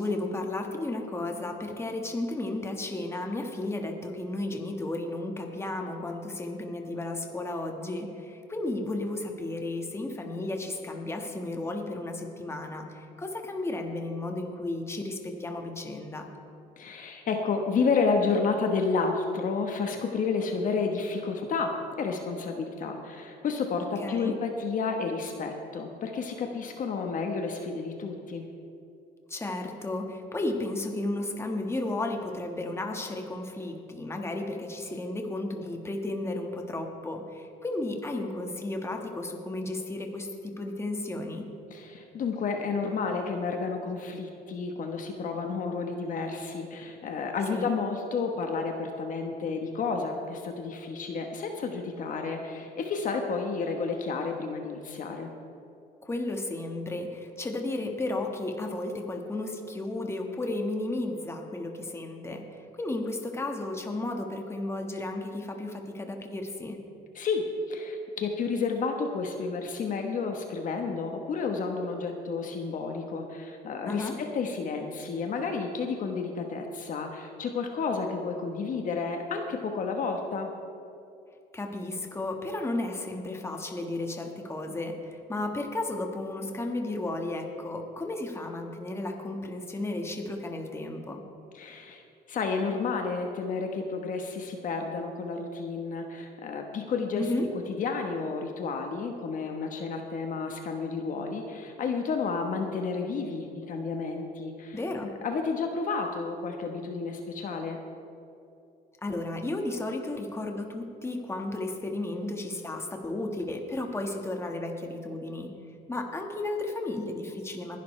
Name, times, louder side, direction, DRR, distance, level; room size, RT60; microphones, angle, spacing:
voice 1, 0.0-16.3 23.8-24.3 29.3-41.5 47.5-47.7 56.0-66.8 73.9-74.2 81.5-91.2 97.2-97.5 104.7-105.1 109.0-115.5 115.9-117.8, left 2 dB, 15° left, 3 dB, 1.6 m, -33 dB
voice 2, 16.8-28.5 41.7-55.3 67.1-80.5 91.5-92.0 92.3-97.3 97.7-104.8 105.2-107.8, left 4 dB, 50° left, 4 dB, 1.2 m, -31 dB
20.5 x 11.5 x 3.3 m, 2.7 s
cardioid pair, 110°, 17 cm